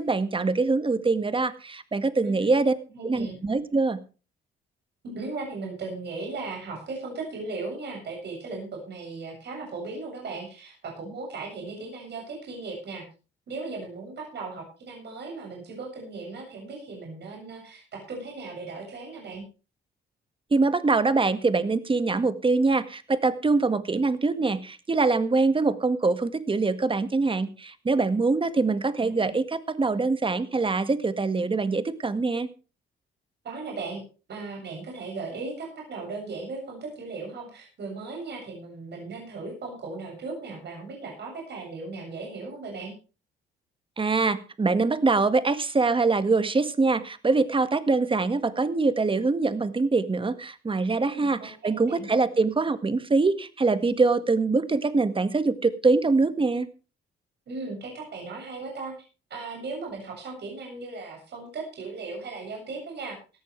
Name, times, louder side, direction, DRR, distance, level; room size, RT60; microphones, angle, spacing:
voice 1, 0.0-2.8 3.0-4.0 20.5-32.5 44.0-56.7, right 3 dB, 25° right, 12 dB, 1.8 m, -24 dB
voice 2, 2.9-3.4 5.0-13.0 13.5-19.4 29.0-29.3 33.4-34.0 34.3-42.9 51.0-52.1 57.5-58.9 59.3-63.2, right 3 dB, 60° right, 0 dB, 7.7 m, -37 dB
18.0 x 14.0 x 3.3 m, 0.34 s
cardioid pair, 90°, 20 cm